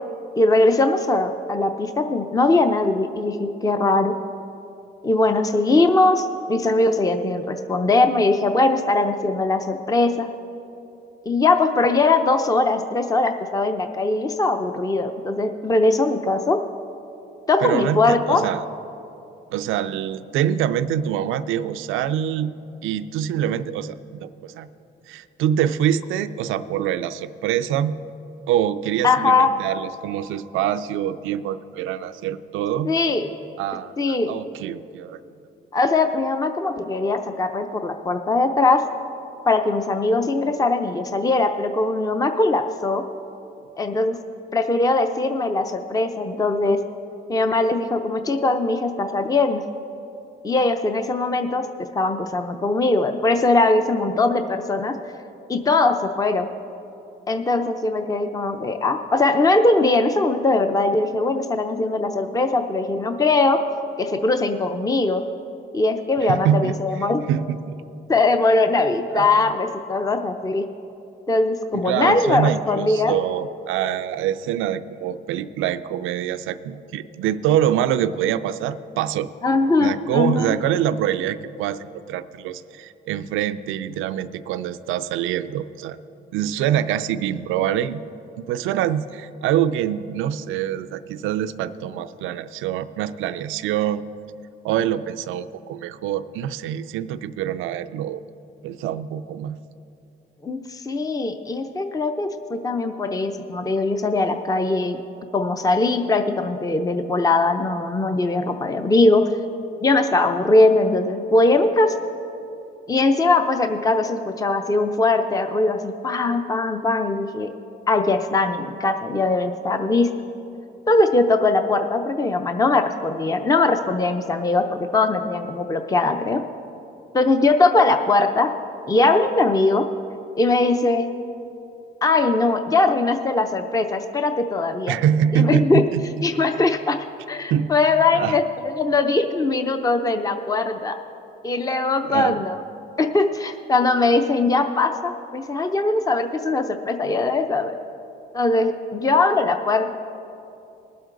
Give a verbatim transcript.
Y regresamos a, a la pista, no había nadie. Y dije, qué raro. Y bueno, seguimos. Mis amigos seguían sin responderme. Y dije, bueno, estarán haciendo la sorpresa. Y ya, pues, pero ya eran dos horas, tres horas que estaba en la calle. Y yo estaba aburrida. Entonces, regreso a mi casa, toco Pero mi no entiendo, o puerta. sea, o sea, el- técnicamente tu mamá te dijo sal y tú simplemente, o sea, no, o sea, tú te fuiste, o sea, por lo de la sorpresa, o querías simplemente Ajá, darles como su espacio, tiempo a que pudieran hacer todo. sí, Ah, ah, ok, sí. ok, ahora O sea, mi mamá como que quería sacarme por la puerta de atrás para que mis amigos ingresaran y yo saliera, pero como mi mamá colapsó, entonces prefirió decirme la sorpresa. Entonces mi mamá les dijo como chicos, mi hija está saliendo. Y ellos en ese momento estaban cruzando conmigo. Por eso era ese montón de personas y todos se fueron. Entonces yo me quedé como que, ah, o sea, no entendí en ese momento de verdad. Yo dije, bueno, estarán haciendo la sorpresa, pero dije, no creo que se crucen conmigo. Y es que mi mamá también se demoró, se demoró en avisarles y cosas así. Entonces, como Claro, nadie me suena respondía, incluso a, a escena de como película de comedia, o sea, como que de todo lo malo que podía pasar, pasó. O ajá, sea, ¿cómo- o ajá. sea, ¿cuál es la probabilidad de que puedas encontrártelos enfrente y literalmente cuando estás saliendo? O sea, suena casi que improbable. Pues suena algo que, no sé, o sea, quizás les faltó más planeación, más planeación, o haberlo pensado un poco mejor. No sé, siento que pudieron haberlo pensado un poco más. Sí, y es que creo que fue también por eso, como te digo, yo salí a la calle, como salí prácticamente de volada, no, no llevé ropa de abrigo, yo me estaba aburriendo, entonces voy a mi casa. Y encima, pues en mi casa se escuchaba así un fuerte ruido, así pam, pam, pam, y dije, ah, ya están en mi casa, ya deben estar listos. Entonces yo toco la puerta porque mi mamá no me respondía, no me respondían mis amigos porque todos me tenían como bloqueada, creo. Entonces yo toco la puerta y abre mi amigo y me dice, ay no, ya arruinaste la sorpresa, espérate todavía. Y me, y me deja, me va a ir esperando diez minutos en la puerta. Y luego Ah, cuando, cuando me dicen, ya pasa, me dicen, ay, ya debes saber que es una sorpresa, ya debes saber. Entonces yo abro la puerta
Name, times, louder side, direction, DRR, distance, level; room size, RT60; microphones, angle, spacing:
voice 1, 0.4-4.1 5.0-10.3 11.2-16.6 17.5-18.4 29.0-29.5 32.8-33.2 34.0-34.4 35.7-38.8 39.5-43.0 43.8-44.2 44.5-46.8 47.3-49.6 50.4-51.7 52.0-54.9 55.5-56.5 57.3-63.6 64.0-65.2 65.7-67.2 68.1-70.6 71.3-73.1 79.4-80.5 100.4-105.0 105.3-109.2 109.8-111.9 112.9-117.5 117.9-120.1 120.9-126.4 127.1-128.5 128.9-129.8 130.4-131.1 132.0-134.9 135.3-135.8 136.2-141.0 141.4-142.6 143.0-147.7 148.3-150.0, left 3 dB, 20° left, 7 dB, 0.6 m, -20 dB
voice 2, 17.6-18.6 19.5-22.5 22.8-24.7 25.1-28.0 28.5-32.9 33.6-33.9 34.3-35.2 66.3-66.8 67.3-67.8 69.2-69.5 71.9-79.3 79.8-86.0 86.3-88.0 88.4-94.0 94.6-98.2 98.6-99.6 134.9-136.0 137.5-137.7 138.1-138.4 142.1-142.4, right 10 dB, 90° right, 12 dB, 0.4 m, -24 dB
20.0 x 7.8 x 3.8 m, 2.8 s
cardioid pair, 90°, 20 cm